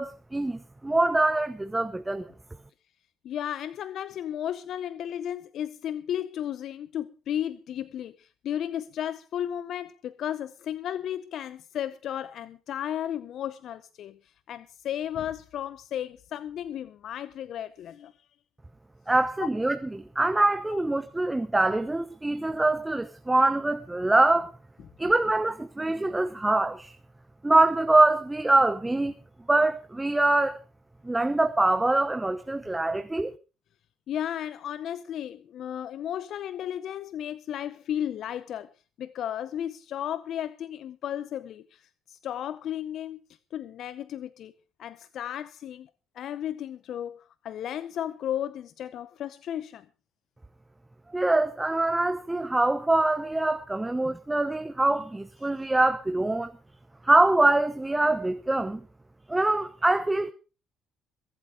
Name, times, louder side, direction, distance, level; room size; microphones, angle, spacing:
voice 1, 0.0-2.3 19.1-24.6 25.0-26.9 27.4-29.1 29.5-30.6 31.0-33.3 51.1-56.5 57.0-58.8 59.3-60.3, right 2 dB, 15° right, 1.0 m, -24 dB
voice 2, 3.2-18.1 19.4-19.5 20.7-20.8 34.1-38.7 39.0-43.2 43.5-45.9 46.1-49.9, left 10 dB, 65° left, 0.6 m, -34 dB
22.0 x 8.4 x 4.9 m
supercardioid pair, 75°, 0 cm